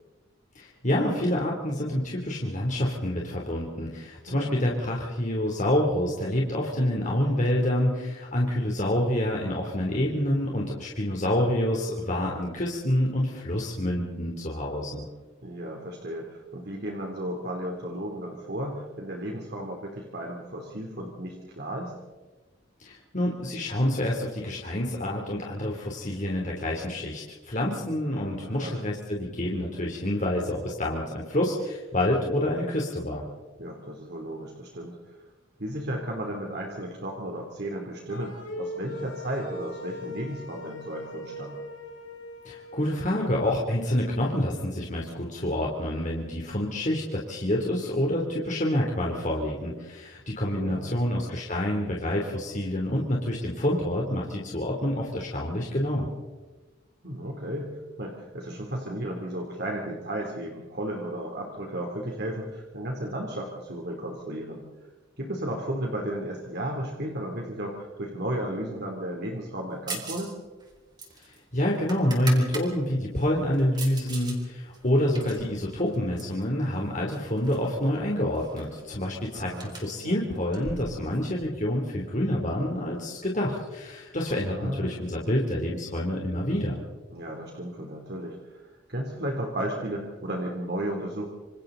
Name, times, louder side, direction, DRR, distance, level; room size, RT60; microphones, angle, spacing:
voice 1, 0.5-15.1 22.8-33.2 42.4-56.1 71.2-86.8, left 1 dB, 40° left, -2 dB, 3.1 m, -27 dB
voice 2, 4.3-4.6 15.4-21.9 28.4-28.8 33.6-35.2 35.6-41.6 50.5-51.3 57.0-64.6 65.2-70.3 79.3-80.2 84.5-85.0 87.1-91.3, right 1 dB, 55° right, 0 dB, 3.0 m, -34 dB
sound 1, 38.1-42.9, left 1 dB, 65° left, 6.7 m, -39 dB
sound 2, 69.9-70.3 70.6-72.7 73.1-74.4 74.7-76.4 77.1-77.7 77.9-78.0 78.3-81.5, right 3 dB, 20° right, 4.1 m, -40 dB
27.5 x 27.0 x 3.9 m, 1.2 s
head